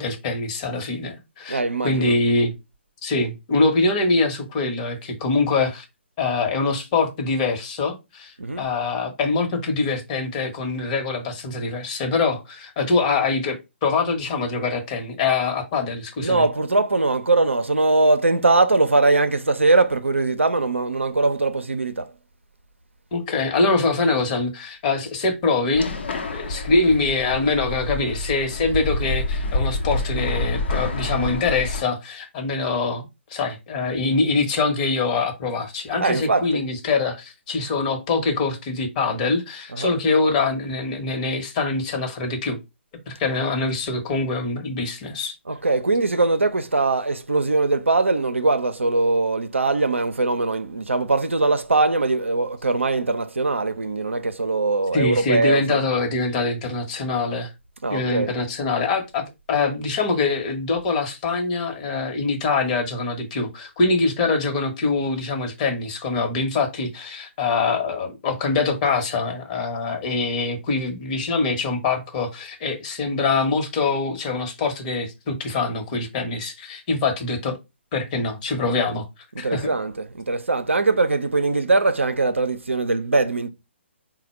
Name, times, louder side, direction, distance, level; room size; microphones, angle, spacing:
voice 1, 0.0-1.6 1.8-2.5 3.0-5.8 6.2-16.5 23.1-25.9 26.3-42.6 43.1-45.3 54.9-57.5 57.9-77.6 77.9-79.1 79.4-79.7, left 3 dB, 35° left, 1.0 m, -24 dB
voice 2, 1.5-2.2 8.4-8.7 16.2-22.1 36.0-36.6 39.7-40.0 45.5-55.8 57.8-58.4 79.3-83.5, right 3 dB, 85° right, 0.5 m, -21 dB
sound 1, 25.7-31.8, left 2 dB, 60° left, 0.8 m, -27 dB
4.1 x 2.2 x 4.2 m
figure-of-eight pair, 130°, 7 cm